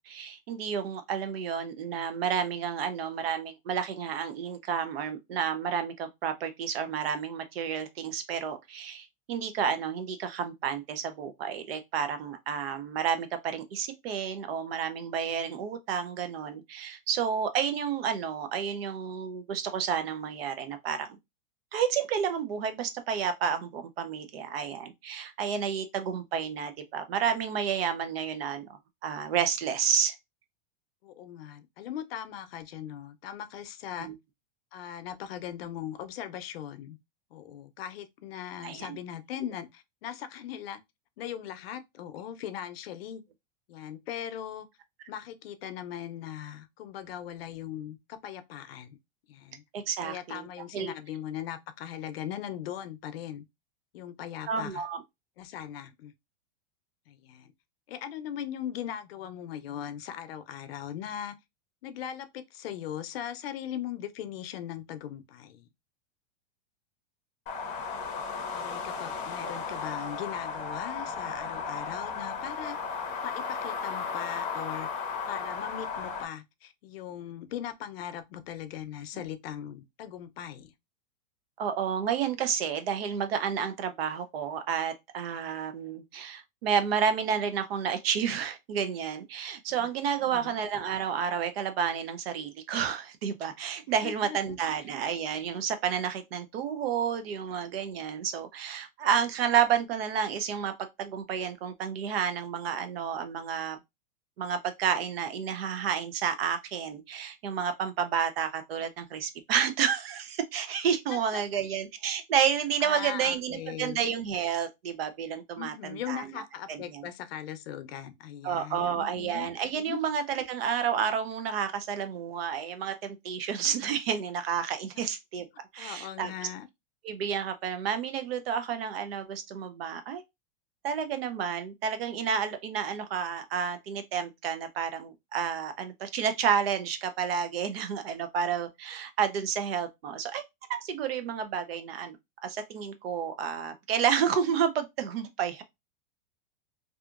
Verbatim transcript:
Hindi yung alam mo yun, na marami ngang ano, maraming malaki nga ang income or na marami kang properties or maraming material things pero hindi ka ano, hindi ka kampante sa buhay. Like parang, um, marami ka pa ring isipin o maraming bayaring utang, gano'n. So, ayun yung ano, ayun yung gusto ko sanang mangyari na parang kahit simple lang ang buhay basta payapa ang buong pamilya, ayan. Ayan ay tagumpay na, 'di ba? Maraming mayayaman ngayon na ano, ah, restless. Oo nga. Alam mo tama ka diyan 'no, tama ka sa, Hmm, ah, napakaganda mong obserbasyon. Oo, kahit na ayan. sabi natin na nasa kanila na yung lahat, oo, financially, 'yan. Pero makikita naman na kumbaga wala yung kapayapaan, 'yan. Kaya Exactly, tama yung dahil sinabi mo na napakahalaga na nandun pa rin yung payapa tama. na sana. Hmm. Ayan. Eh, ano naman yung ginagawa mo ngayon sa araw-araw na naglalapit sa'yo sa sarili mong definition ng tagumpay? Meron ka pa meron ka bang ginagawa sa araw-araw na para maipakita mo pa or para ma-meet mo pa yung pinapangarap mo talaga na salitang tagumpay? Oo, ngayon kasi dahil magaan na ang trabaho ko at, um, may marami na rin akong na-achieve, ganyan. So, ang ginagawa ko Mhm. na lang araw-araw ay kalabanin ang sarili ko, 'di ba? Dahil matanda na, ayan, yung sa pananakit ng tuhod, yung mga ganyan. So, ang kalaban ko na lang is yung mapagtagumpayan kong tanggihan ng mga ano, ang mga mga pagkain na inahahain sa akin, yung mga pampabata katulad ng crispy pato. Yung mga ganyan. Dahil hindi na maganda Ah, hindi na okey. maganda yung health, 'di ba, bilang Mhm, yung tumatanda na, nakakaapekto ganyan. sa kalusugan, ayan. Oo, Mhm. ayan. Ayan yung mga talagang araw-araw mong nakakasalamuha, eh, yung mga temptations na yan, eh, nakakainis, 'di ba? Oo nga. Tapos bibigyan ka pa ng, "Mommy nagluto ako ng ano, gusto mo ba?" Ay, talaga naman, talagang inaalo inaano ka, ah, tine ka na parang, ah, ano 'to, china-challenge ka palagi ng ano para, ah, dun sa health mo. So, ayun na lang siguro yung mga bagay na ano, ah, sa tingin ko, ah, kailangan kong mapagtagumpayan.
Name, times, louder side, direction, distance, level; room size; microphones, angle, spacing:
voice 1, 0.1-21.2 21.7-30.1 34.0-34.1 38.6-39.0 49.7-50.4 50.7-50.9 54.5-55.0 81.6-100.7 101.0-103.8 104.4-116.4 116.7-117.1 118.4-125.5 125.7-126.3 127.0-130.2 130.8-140.4 140.7-142.2 142.4-145.6, right 7 dB, 80° right, 0.7 m, -30 dB
voice 2, 31.0-34.1 34.7-37.0 37.3-40.8 41.2-43.2 43.7-44.7 45.1-49.0 49.3-49.6 50.0-53.4 53.9-54.8 55.4-56.1 57.1-57.5 57.9-61.4 61.8-65.7 68.5-72.8 73.2-74.9 75.3-80.7 89.8-89.9 90.2-90.6 94.0-94.6 111.1-111.4 112.8-114.0 115.6-119.5 119.9-120.0 125.8-126.7, left 10 dB, 80° left, 0.6 m, -39 dB
sound 1, 67.5-76.2, left 5 dB, 25° left, 0.6 m, -35 dB
2.7 x 2.4 x 2.4 m
supercardioid pair, 160°, 29 cm